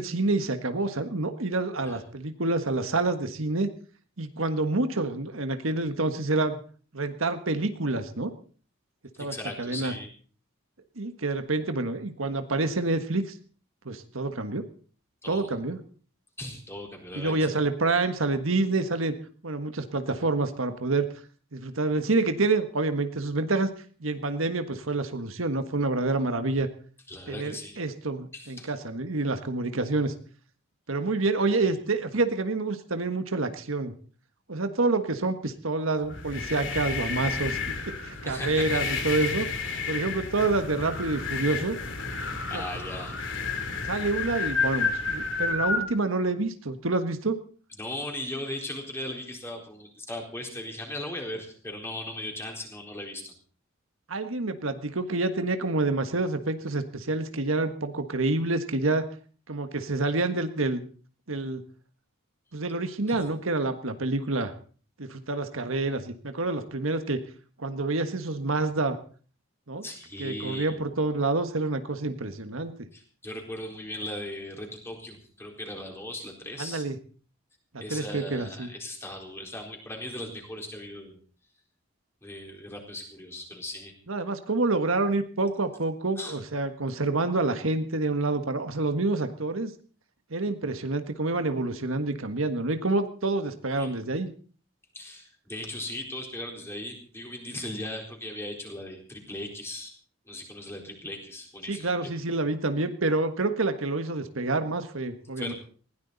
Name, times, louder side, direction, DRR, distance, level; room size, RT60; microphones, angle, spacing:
voice 1, 0.0-3.7 4.2-6.6 6.9-8.3 9.2-9.9 11.0-13.3 13.8-14.6 15.3-15.8 17.1-19.1 19.4-21.1 21.5-23.7 24.0-26.7 27.3-30.1 30.9-33.9 34.5-37.6 37.9-39.5 39.9-41.8 42.5-42.6 43.9-47.4 54.1-59.1 59.5-60.8 61.3-61.6 62.5-64.5 65.0-67.2 67.6-69.0 69.7-69.8 70.2-72.7 76.6-77.0 77.9-78.7 84.1-89.7 90.3-94.3 101.7-105.5, right 2 dB, 80° right, 8 dB, 1.5 m, -27 dB
voice 2, 9.2-10.1 15.2-15.5 16.4-17.5 27.1-27.8 28.3-28.7 38.2-38.6 42.5-43.2 47.8-53.3 63.1-63.3 69.8-71.1 72.9-76.8 77.8-81.2 82.2-83.9 86.2-86.4 93.7-93.9 94.9-99.9 100.3-102.1 105.4-105.5, left 1 dB, 10° left, 1 dB, 4.1 m, -38 dB
sound 1, 36.1-45.8, left 4 dB, 65° left, 3.3 m, -31 dB
20.0 x 16.5 x 4.1 m, 0.42 s
head